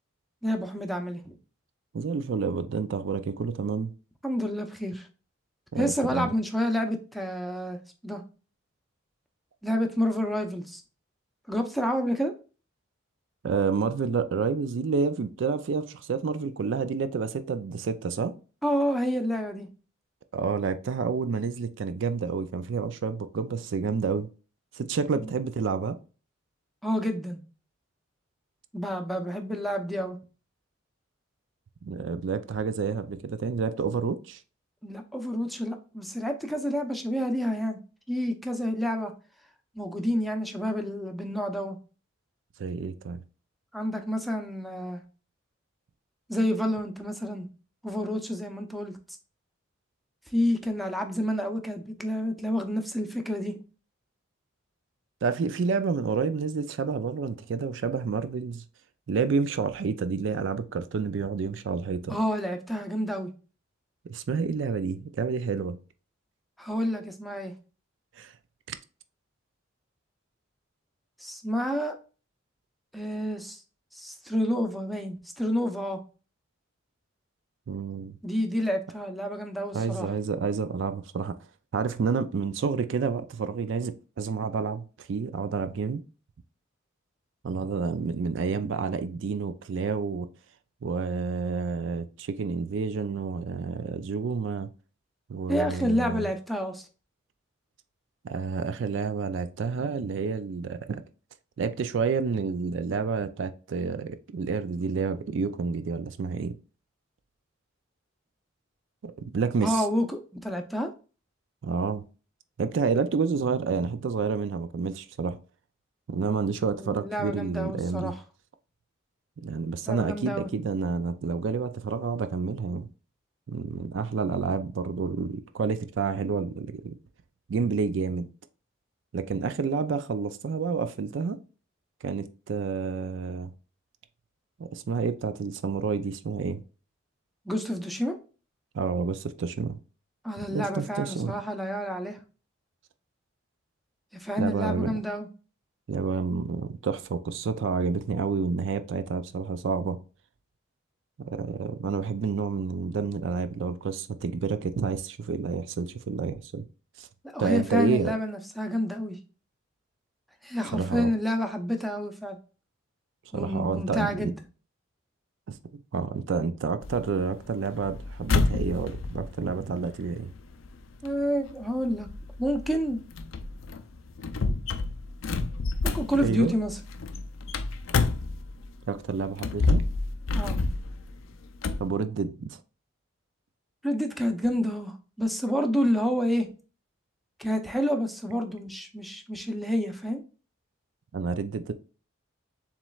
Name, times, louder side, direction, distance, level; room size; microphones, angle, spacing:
voice 1, 0.4-1.3 4.2-5.1 5.7-7.8 8.0-8.2 9.6-10.8 11.5-12.3 18.6-19.7 25.1-25.3 26.8-27.4 28.7-30.2 34.8-37.8 38.1-39.1 39.7-41.8 43.7-45.0 46.3-47.5 47.8-48.9 50.3-53.6 62.1-63.3 66.6-67.5 71.2-72.0 72.9-73.6 73.9-76.0 78.2-80.1 95.5-96.9 109.6-110.9 116.8-118.1 119.9-120.5 137.5-138.2 140.2-142.2 144.1-145.3 157.3-159.2 160.4-162.4 163.3-164.4 171.0-172.1 172.4-173.0 175.8-176.8 180.3-180.6 183.8-186.5 187.4-190.2, equal, ahead, 0.6 m, -29 dB
voice 2, 1.9-3.9 5.7-6.3 13.4-18.4 20.3-24.3 24.7-26.0 31.8-34.4 42.6-43.2 55.2-58.6 59.1-62.2 64.0-65.8 68.2-68.3 68.7-68.8 77.7-78.2 79.7-81.4 81.7-86.0 87.4-90.3 90.8-94.7 95.3-96.3 98.2-101.0 101.6-106.5 109.0-109.8 111.6-112.0 112.6-115.4 116.1-118.1 119.4-122.9 123.5-126.9 127.5-128.3 129.1-131.4 132.0-133.5 134.6-136.6 138.7-139.8 140.5-141.4 144.4-145.0 145.9-150.0 151.3-156.7 157.0-157.1 157.4-158.1 160.7-161.1 163.3-164.3 165.5-165.6 165.9-170.3 176.2-176.5 178.9-179.8 181.8-182.6 191.1-191.7, right 5 dB, 65° right, 0.4 m, -29 dB
sound 1, 166.8-178.8 179.3-181.9, left 3 dB, 75° left, 0.5 m, -29 dB
7.2 x 3.1 x 2.3 m
head